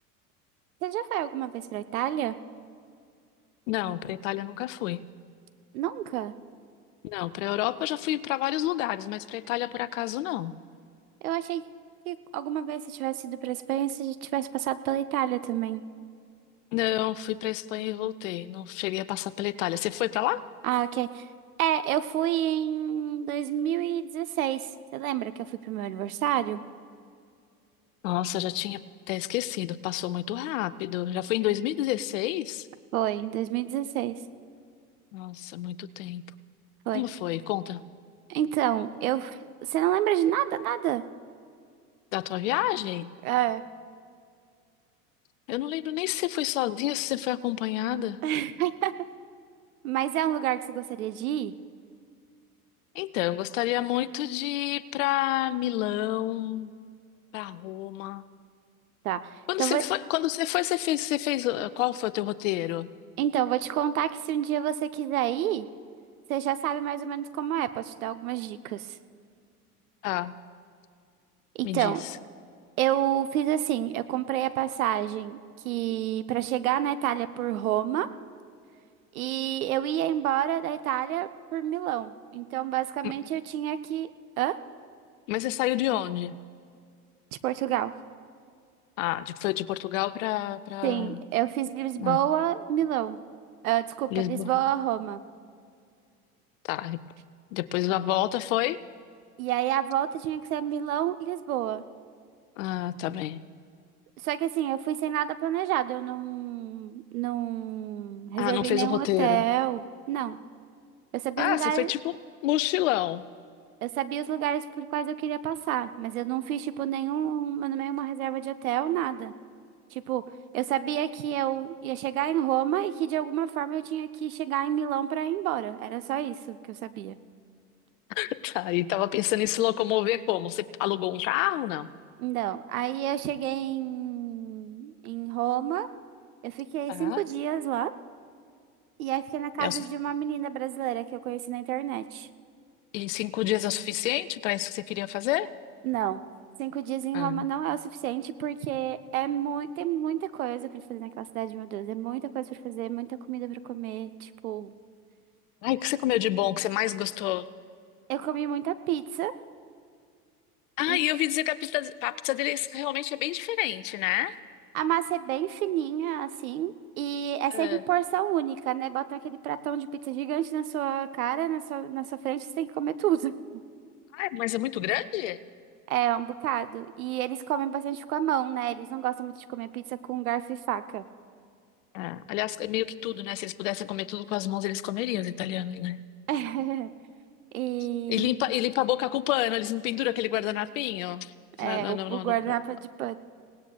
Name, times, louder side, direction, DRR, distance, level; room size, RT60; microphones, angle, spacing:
voice 1, 0.8-2.4 5.7-6.3 11.2-11.6 12.1-15.8 20.6-21.3 21.6-26.6 32.9-34.2 36.9-37.0 38.3-39.4 39.7-41.0 43.2-43.6 48.2-48.9 49.8-51.5 59.0-59.8 63.2-65.7 66.3-69.0 71.5-72.0 72.8-75.4 75.6-78.1 79.1-84.1 84.4-84.5 87.4-87.9 90.8-93.2 93.6-95.2 99.4-101.8 104.2-110.4 111.2-111.9 113.8-119.3 119.9-120.2 120.5-127.2 132.2-135.9 136.4-137.9 139.0-142.3 145.8-146.2 146.6-154.7 158.1-159.3 160.9-161.0 164.7-173.5 175.9-181.0 186.3-186.9 187.5-188.3 191.6-193.2, right 12 dB, 65° right, 12 dB, 0.8 m, -29 dB
voice 2, 3.7-5.0 7.0-10.5 16.7-20.4 28.0-28.8 29.1-32.7 35.1-36.3 36.9-37.8 42.1-43.1 45.5-48.2 52.9-56.7 57.3-58.2 59.5-62.9 70.0-70.3 71.6-72.0 83.0-83.1 85.3-86.3 89.0-91.2 92.0-92.2 94.1-94.5 96.7-97.0 97.5-98.8 102.6-103.4 108.4-109.4 111.4-112.0 112.4-113.3 128.1-131.9 136.9-137.2 139.6-139.8 142.9-145.5 147.1-147.5 155.6-157.5 160.8-164.3 167.5-167.8 174.1-175.4 181.9-186.0 188.1-191.3 191.6-192.5, left 15 dB, 55° left, 14 dB, 0.7 m, -29 dB
26.0 x 18.0 x 2.3 m, 2.3 s
hypercardioid pair, 85°, 45 cm